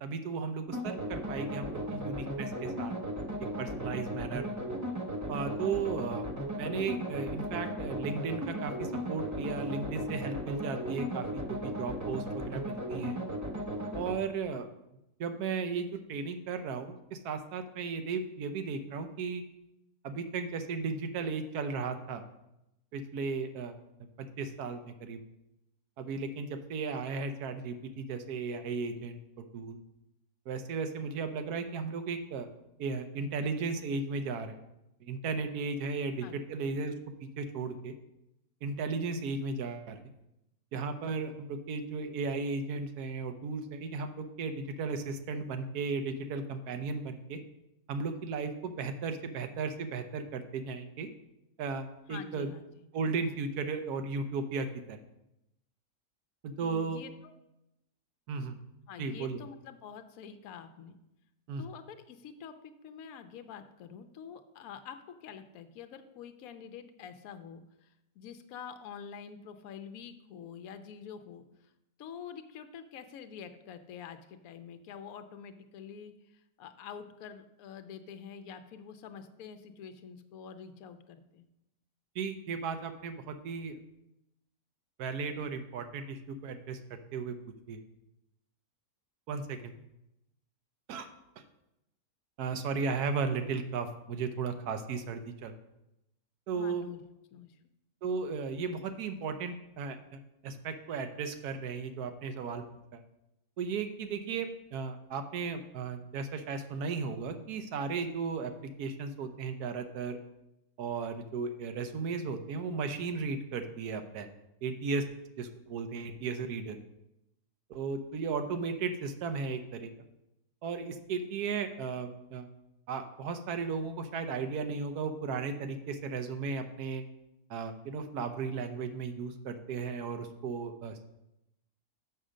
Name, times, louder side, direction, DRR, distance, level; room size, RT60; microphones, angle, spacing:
voice 1, 0.0-2.9 3.4-4.5 5.3-6.3 6.6-13.2 13.9-14.7 15.2-19.4 20.0-22.2 22.9-23.8 24.2-25.2 26.0-29.8 30.5-32.5 32.8-34.6 35.0-36.9 37.2-37.9 38.6-40.0 40.7-47.4 47.9-51.1 51.6-52.5 52.9-55.0 56.4-57.0 58.3-58.6 59.0-59.4 61.5-61.6 82.1-83.8 85.0-87.4 87.7-87.8 89.3-89.7 90.9-91.1 92.4-95.5 96.5-96.8 98.0-102.6 102.9-103.0 103.6-110.2 110.8-114.3 114.6-115.1 115.4-116.8 117.7-119.9 120.6-122.5 122.9-127.0 127.5-131.0, right 4 dB, 85° right, 8 dB, 1.3 m, -35 dB
sound 1, 0.7-14.1, equal, 20° right, 0.5 m, -36 dB
voice 2, 52.1-52.6 56.6-57.3 58.9-61.0 61.6-71.4 72.0-81.5 96.5-97.0 97.3-97.6, left 7 dB, 75° left, 9 dB, 1.1 m, -47 dB
6.9 x 6.4 x 5.0 m, 0.88 s
omnidirectional pair, 1.6 m